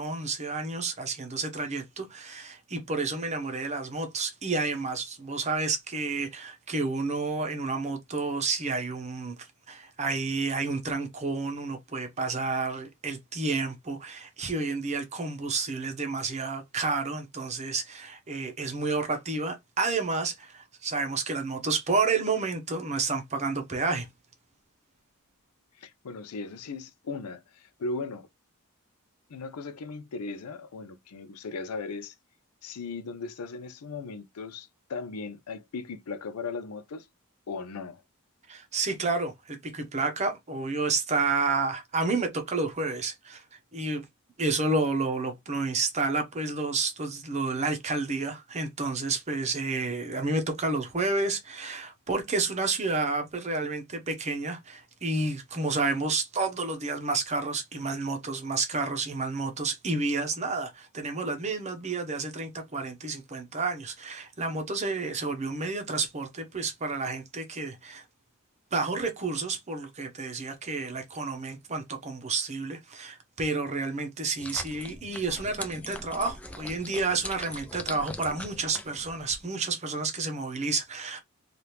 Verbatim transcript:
once años haciendo ese trayecto y por eso me enamoré de las motos. Y además, vos sabes que, que uno en una moto, si hay un, hay, hay un trancón, uno puede pasar el tiempo y hoy en día el combustible es demasiado caro, entonces eh, es muy ahorrativa. Además, sabemos que las motos por el momento no están pagando peaje. Bueno, sí, eso sí es una. Pero bueno, una cosa que me interesa, bueno, que me gustaría saber es si donde estás en estos momentos también hay pico y placa para las motos o no. Sí, claro, el pico y placa, obvio está, a mí me toca los jueves y eso lo, lo, lo, lo instala pues los, los- lo- la alcaldía, entonces pues eh, a mí me toca los jueves porque es una ciudad pues realmente pequeña y como sabemos todos los días más carros y más motos, más carros y más motos y vías nada, tenemos las mismas vías de hace treinta, cuarenta y cincuenta años. La moto se, se volvió un medio de transporte pues para la gente que bajos recursos, por lo que te decía que la economía en cuanto a combustible, pero realmente sí, sí, y es una herramienta de trabajo. Hoy en día es una herramienta de trabajo para muchas personas, muchas personas que se movilizan.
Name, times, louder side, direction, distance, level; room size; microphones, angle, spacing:
voice 1, 0.0-24.1 38.5-43.4 43.7-44.0 44.4-68.0 68.7-81.2, right 3 dB, 30° right, 0.7 m, -30 dB
voice 2, 25.8-28.3 29.3-32.1 32.6-37.1 37.5-38.0, left 4 dB, 90° left, 0.5 m, -37 dB
sound 1, 74.4-79.4, left 1 dB, 5° left, 0.3 m, -41 dB
3.3 x 2.5 x 2.8 m
head